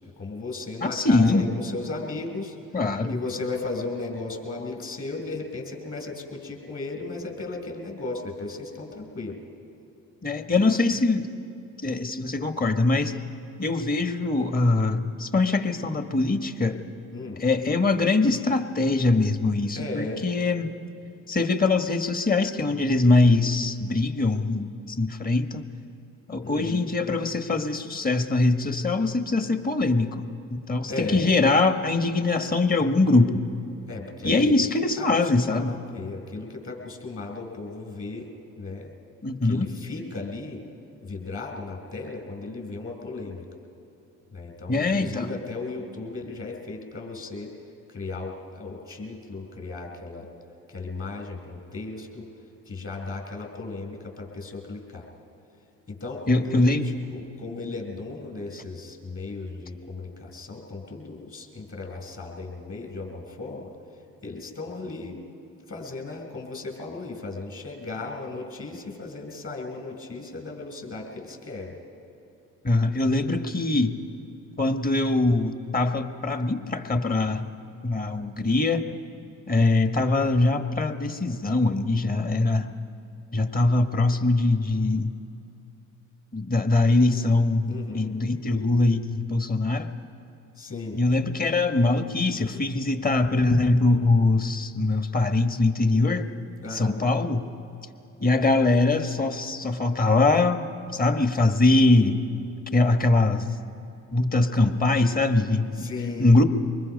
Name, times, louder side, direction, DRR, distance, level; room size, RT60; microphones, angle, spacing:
voice 1, 0.2-9.4 17.1-17.4 19.7-20.3 26.4-26.9 30.9-31.3 33.9-38.3 38.6-38.9 39.4-40.6 41.0-43.5 44.3-47.5 47.9-50.3 50.7-52.3 52.7-55.1 55.9-63.7 64.2-65.2 65.7-71.8 87.7-88.1 90.6-91.0 96.6-97.0 105.7-106.5, left 3 dB, 40° left, 3 dB, 4.5 m, -36 dB
voice 2, 0.8-1.5 2.7-3.2 10.2-11.3 11.8-13.2 13.6-16.8 17.4-20.7 21.3-25.7 26.3-30.2 30.5-33.4 34.2-35.7 39.2-39.7 44.7-45.3 56.3-56.9 72.6-74.0 74.6-77.5 77.8-78.8 79.5-82.7 83.3-85.1 86.3-90.0 90.9-96.3 96.7-97.4 98.2-102.2 102.7-103.5 104.1-105.9 106.2-106.4, left 2 dB, 25° left, 7 dB, 1.4 m, -22 dB
24.5 x 21.0 x 5.3 m, 2.9 s
supercardioid pair, 70°, 32 cm